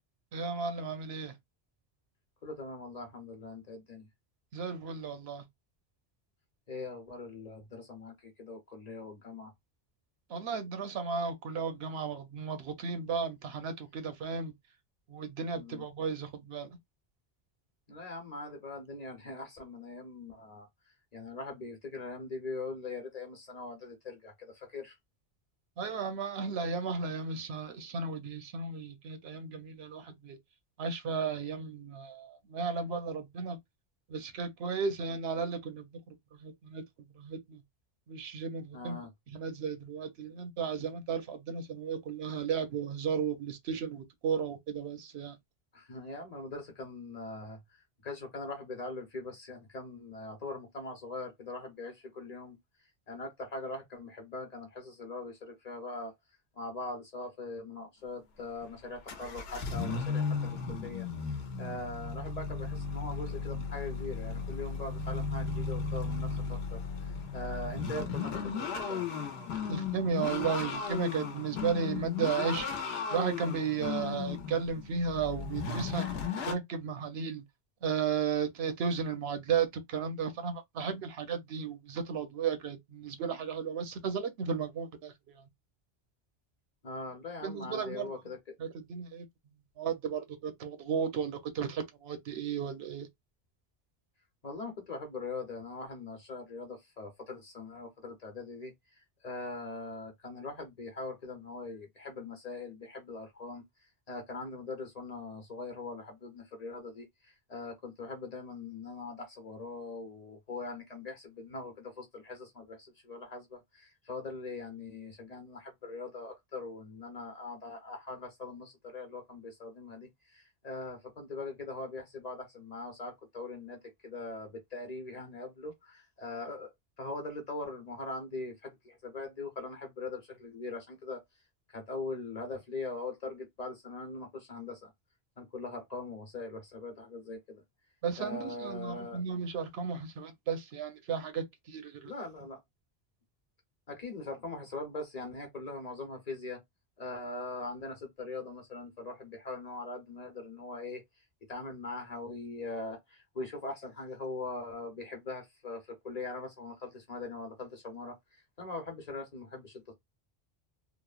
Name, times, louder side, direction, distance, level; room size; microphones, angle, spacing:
voice 1, 0.3-1.3 4.5-5.4 10.3-14.5 15.1-16.8 25.8-30.4 30.8-33.6 34.1-36.8 37.1-37.6 38.1-39.0 39.3-45.4 69.7-76.1 76.4-77.4 77.8-85.5 87.4-88.1 88.6-89.3 89.8-93.1 138.0-142.1, right 6 dB, 80° right, 0.9 m, -34 dB
voice 2, 2.4-4.1 6.7-9.5 15.5-15.8 17.9-20.7 21.1-24.9 38.7-39.1 45.7-52.6 53.1-56.1 56.5-69.1 86.8-88.4 94.4-98.7 99.2-103.6 104.1-126.7 127.0-131.2 131.7-134.9 135.4-137.6 138.2-139.2 142.0-142.6 143.9-146.6 147.0-151.0 151.5-158.1 158.6-159.9, left 3 dB, 45° left, 0.8 m, -41 dB
sound 1, 58.4-58.6 59.1-76.5, left 5 dB, 80° left, 0.9 m, -35 dB
3.0 x 2.0 x 2.3 m
omnidirectional pair, 1.1 m